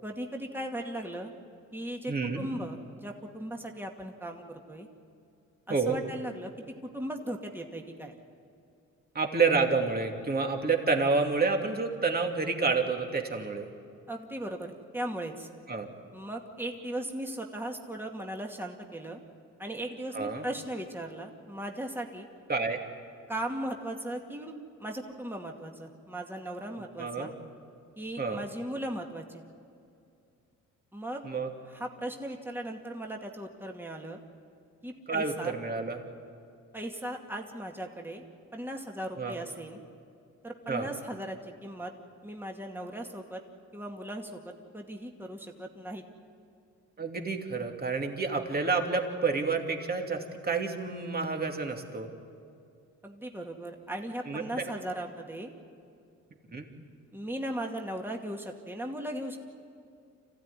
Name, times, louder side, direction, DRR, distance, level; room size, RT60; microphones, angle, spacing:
voice 1, 0.0-1.3 1.7-4.9 5.7-6.5 6.9-8.1 14.1-15.5 16.1-19.2 19.6-22.3 23.3-24.5 24.8-27.3 28.0-29.4 30.9-31.2 31.7-34.2 34.8-35.5 36.7-38.2 38.5-39.8 40.4-41.9 42.2-43.4 43.7-46.0 53.0-55.5 57.1-59.4, right 1 dB, 5° right, 2 dB, 2.3 m, -38 dB
voice 2, 2.1-2.5 5.7-6.0 9.1-13.7 15.7-15.9 20.1-20.5 22.5-22.8 26.8-27.3 28.2-28.4 31.2-31.5 35.1-36.0 39.2-39.4 40.7-40.9 47.0-52.1 54.3-54.6 56.5-56.7, right 4 dB, 30° right, 3 dB, 2.8 m, -29 dB
26.5 x 16.0 x 9.8 m, 2.5 s
cardioid pair, 90°, 30 cm